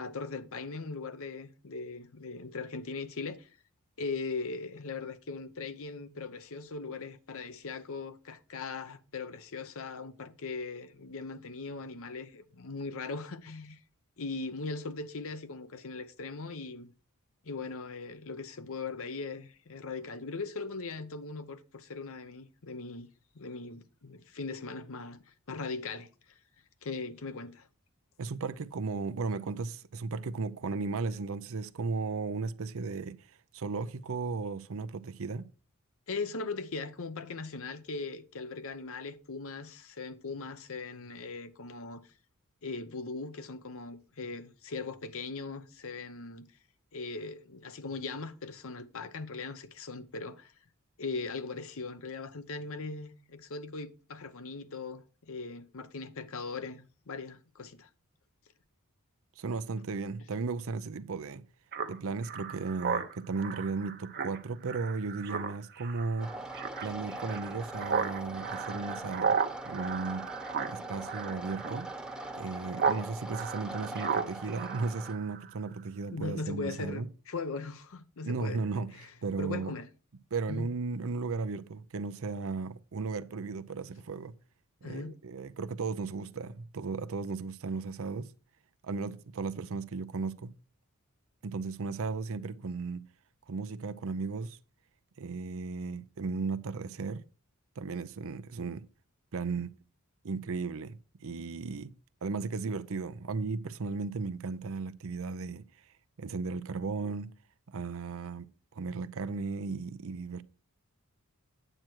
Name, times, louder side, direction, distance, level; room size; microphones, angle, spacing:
voice 1, 0.0-3.5 4.0-13.8 14.2-16.9 17.4-23.1 23.3-26.4 26.8-27.7 36.1-42.0 42.6-46.5 46.9-50.5 51.0-57.9 76.1-78.6 78.9-79.1 79.4-79.9 80.5-80.7 84.8-85.2, left 4 dB, 65° left, 0.8 m, -39 dB
voice 2, 28.2-33.3 33.5-35.5 59.4-61.4 61.9-66.3 66.8-69.4 69.7-70.3 70.7-71.9 72.4-77.1 78.2-78.9 79.2-79.7 80.3-84.3 84.8-88.3 88.8-90.5 91.4-93.0 93.5-94.6 95.2-97.2 97.8-98.8 99.3-99.7 100.2-101.9 102.2-105.6 106.2-107.3 107.7-108.5 108.7-110.4, right 4 dB, 65° right, 0.6 m, -35 dB
Speech synthesizer, 61.7-73.0 73.3-75.5, right 5 dB, 45° right, 0.9 m, -35 dB
sound 1, 66.2-75.1, right 1 dB, 5° right, 1.0 m, -41 dB
8.9 x 7.7 x 4.5 m
head